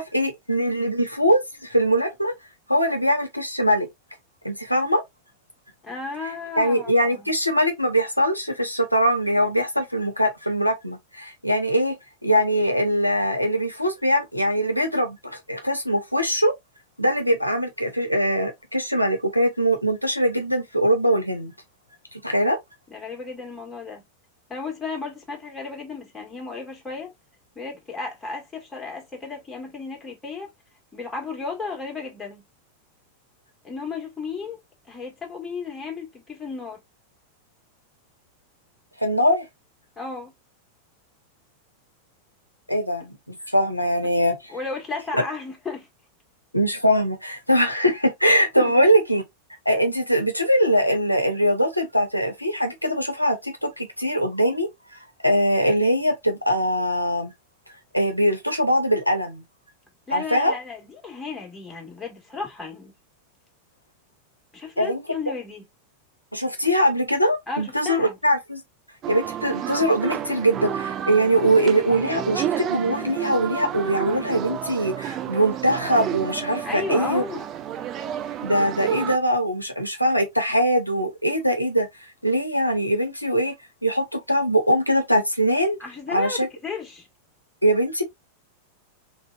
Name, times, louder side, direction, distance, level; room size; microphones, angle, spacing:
voice 1, 0.0-2.3 2.7-3.9 4.4-5.0 6.6-12.0 12.2-16.5 17.0-21.5 22.1-22.6 39.0-39.5 42.7-43.1 43.5-44.5 45.1-45.2 46.5-49.2 49.7-54.7 55.2-57.3 57.9-59.4 60.1-60.5 64.8-65.0 66.3-68.6 69.1-77.2 78.4-81.9 82.2-83.5 83.8-85.8 86.1-86.5 87.6-88.0, equal, 90° left, 0.6 m, -22 dB
voice 2, 5.8-7.3 22.9-24.0 24.5-27.1 27.5-30.5 30.9-32.4 33.6-34.6 34.9-36.8 40.0-40.3 44.5-45.9 48.6-48.9 60.1-62.9 64.5-65.6 67.5-68.2 76.6-77.5 85.8-87.1, left 4 dB, 10° left, 1.3 m, -34 dB
sound 1, 69.0-79.2, right 10 dB, 30° right, 0.4 m, -31 dB
3.3 x 2.6 x 2.2 m
figure-of-eight pair, 90°, 0 cm